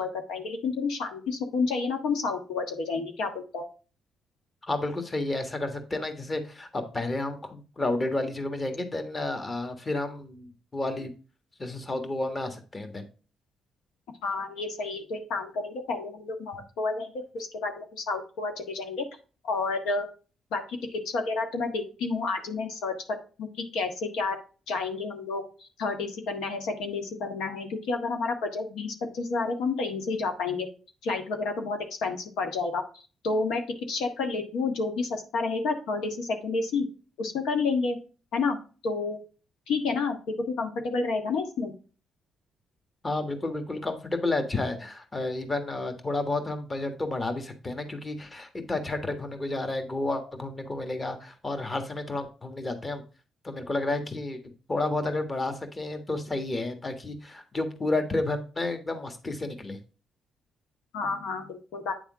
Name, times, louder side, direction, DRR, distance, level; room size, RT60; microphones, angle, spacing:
voice 1, 0.0-3.6 14.2-19.1 19.5-20.1 20.5-20.6 20.9-24.4 24.7-30.7 31.0-32.8 33.2-33.6 33.9-36.8 37.2-38.0 38.3-38.6 38.8-39.2 39.7-41.7 60.9-61.9, left 4 dB, 85° left, 4 dB, 1.4 m, -30 dB
voice 2, 4.6-11.1 11.6-13.1 43.0-53.0 53.4-54.4 54.7-59.8, left 2 dB, 25° left, 7 dB, 1.4 m, -31 dB
9.1 x 3.5 x 4.7 m, 0.35 s
cardioid pair, 90°, 0 cm